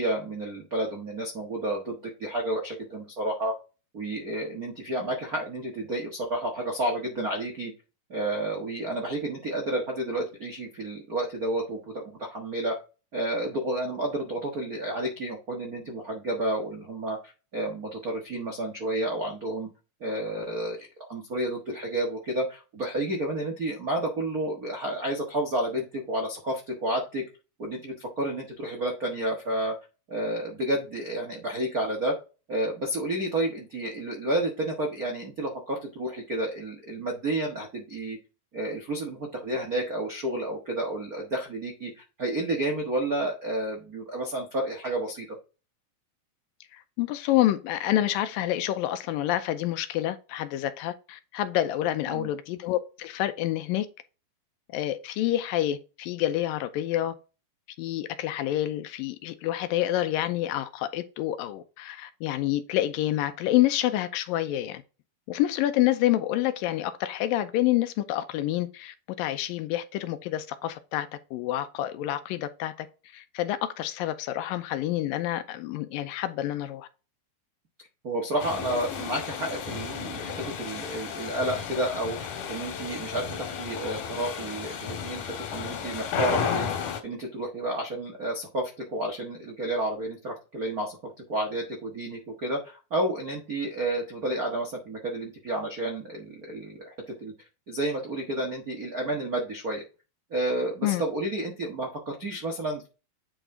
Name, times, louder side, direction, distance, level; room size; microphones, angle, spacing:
voice 1, 0.0-3.5 3.9-7.7 8.1-12.8 13.1-19.7 20.0-27.2 27.6-29.7 30.1-32.1 32.5-38.2 38.5-45.4 52.1-52.3 78.0-91.0 91.3-96.9 97.2-97.3 97.7-99.8 100.3-102.9, right 1 dB, 90° right, 0.8 m, -31 dB
voice 2, 46.7-53.9 54.7-57.1 57.8-64.8 65.3-72.9 73.1-76.9 100.8-101.0, left 13 dB, 80° left, 2.2 m, -28 dB
sound 1, 78.4-87.0, left 7 dB, 65° left, 2.6 m, -33 dB
8.9 x 5.0 x 3.8 m
omnidirectional pair, 4.3 m